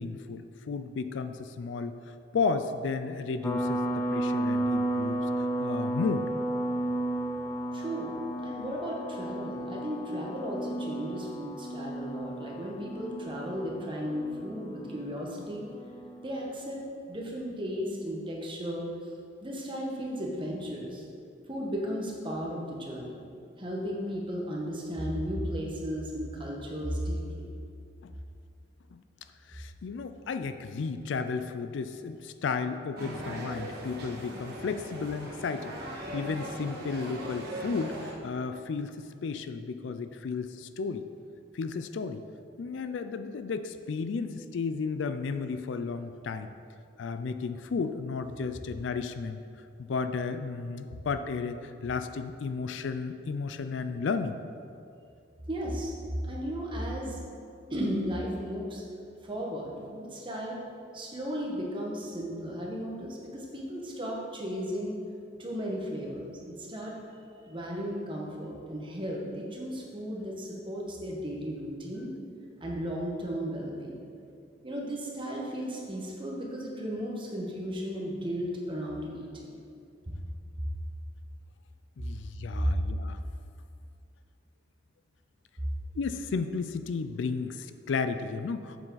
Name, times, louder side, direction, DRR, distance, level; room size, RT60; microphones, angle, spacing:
voice 1, 0.0-5.3 5.6-6.3 28.0-28.1 28.9-29.0 29.5-41.1 41.5-42.2 42.6-46.5 47.0-49.4 49.8-54.4 82.0-83.2 85.9-88.8, left 4 dB, 70° left, 10 dB, 0.4 m, -33 dB
sound 1, 3.4-16.4, right 1 dB, 10° left, 0.5 m, -33 dB
voice 2, 7.7-8.1 8.4-15.6 16.2-18.8 19.4-21.0 21.5-23.2 23.6-27.5 55.5-55.9 56.2-57.2 57.7-58.8 59.2-60.6 60.9-65.0 65.4-67.0 67.4-72.2 72.6-74.0 74.6-79.5 82.6-82.7, equal, 25° right, -2 dB, 1.3 m, -35 dB
sound 2, 33.0-38.1, right 1 dB, 55° right, 1.4 m, -39 dB
7.4 x 7.2 x 3.9 m, 2.5 s
head